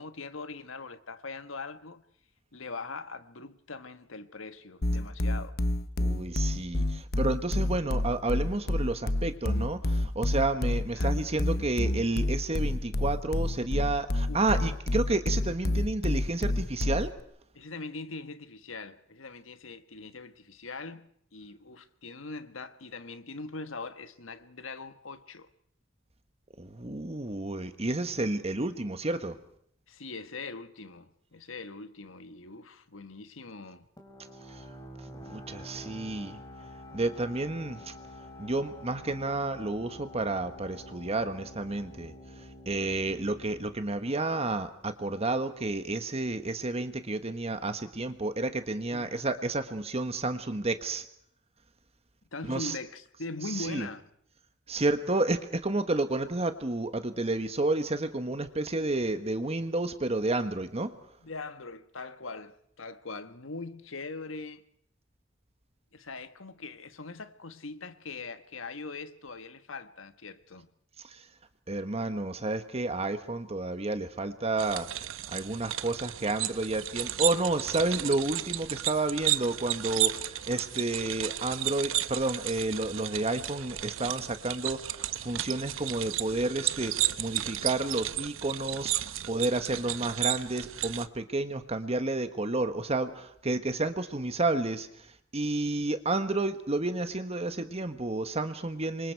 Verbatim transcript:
no tiene todo original o le está fallando algo, le baja abruptamente el precio, demasiado. Uy, sí. Pero entonces, bueno, ha- hablemos sobre los aspectos, ¿no? O sea, me, me estás diciendo que el S veinticuatro sería... Ah, y creo que ese también tiene inteligencia artificial. Ese también tiene inteligencia artificial. Ese también tiene ese- inteligencia artificial y, uf, tiene un, da- y también tiene un procesador Snapdragon ocho. Uy, y ese es el, el último, ¿cierto? Sí, ese es el último. Ese es el último y, uf, buenísimo. Pucha, sí. De, también yo más que nada lo uso para, para estudiar, honestamente. Eh, lo que, lo que me había acordado que ese S veinte que yo tenía hace tiempo era que tenía esa, esa función Samsung Dex. No, Samsung s- Dex, sí, es muy sí, buena. ¿cierto? Es, es como que lo conectas a tu, a tu televisor y se hace como una especie de, de Windows, pero de Android, ¿no? De Android, tal cual, tal cual, muy chévere. O sea, es como que son esas cositas que, que a iOS todavía le faltan, ¿cierto? Hermano, ¿sabes qué? A iPhone todavía le falta algunas cosas que Android ya tiene. Oh, no, ¿sabes lo último que estaba viendo cuando este Android, perdón, eh, lo- los de iPhone estaban sacando funciones como de poder este modificar los iconos, poder hacerlos más grandes o más pequeños, cambiarle de color, o sea, que, que sean customizables. Y Android lo viene haciendo desde hace tiempo. Samsung viene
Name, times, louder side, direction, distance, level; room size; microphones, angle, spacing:
voice 1, 0.0-2.0 2.5-5.6 10.9-11.2 14.3-14.4 17.5-25.5 29.9-33.9 48.9-49.2 52.3-54.1 61.2-64.6 65.9-70.7 89.0-89.1, left 3 dB, 80° left, 1.4 m, -41 dB
sound 1, 4.8-17.2, left 1 dB, 50° left, 1.0 m, -28 dB
voice 2, 6.0-17.1 26.6-29.4 34.5-34.6 35.3-36.4 36.9-37.9 38.4-42.1 42.7-51.0 52.5-52.7 53.6-53.9 54.7-60.9 71.0-71.3 71.7-74.9 75.3-95.1 95.3-99.1, right 2 dB, 30° right, 1.3 m, -31 dB
sound 2, 34.0-45.3, left 1 dB, 20° left, 3.8 m, -48 dB
sound 3, 74.6-91.1, right 13 dB, 85° right, 1.0 m, -33 dB
28.0 x 25.0 x 4.6 m
head